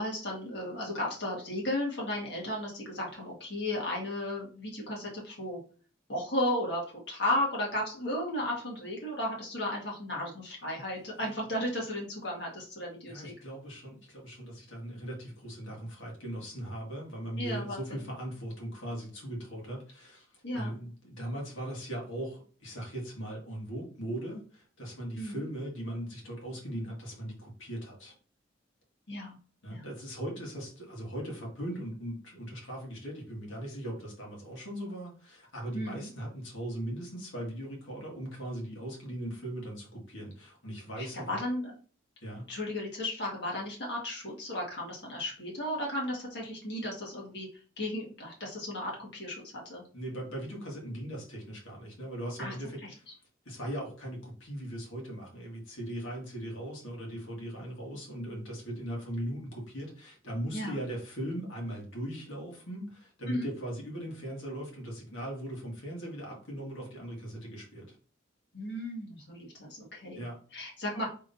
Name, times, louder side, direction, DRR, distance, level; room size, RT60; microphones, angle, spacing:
voice 1, 0.0-5.6 6.1-6.8 7.1-13.3 17.4-18.0 20.4-20.7 25.2-25.4 29.1-29.3 29.7-29.9 35.7-36.1 41.0-41.7 42.5-47.5 47.8-49.8 52.4-52.5 60.5-60.8 63.3-63.5 68.5-70.2 70.5-71.1, left 1 dB, 55° left, -2 dB, 1.8 m, -34 dB
voice 2, 13.0-20.3 20.5-28.1 29.6-41.4 42.2-42.5 49.9-53.0 53.5-67.9 70.1-70.4, right 1 dB, 80° left, -2 dB, 1.9 m, -39 dB
5.1 x 3.6 x 2.7 m, 0.41 s
head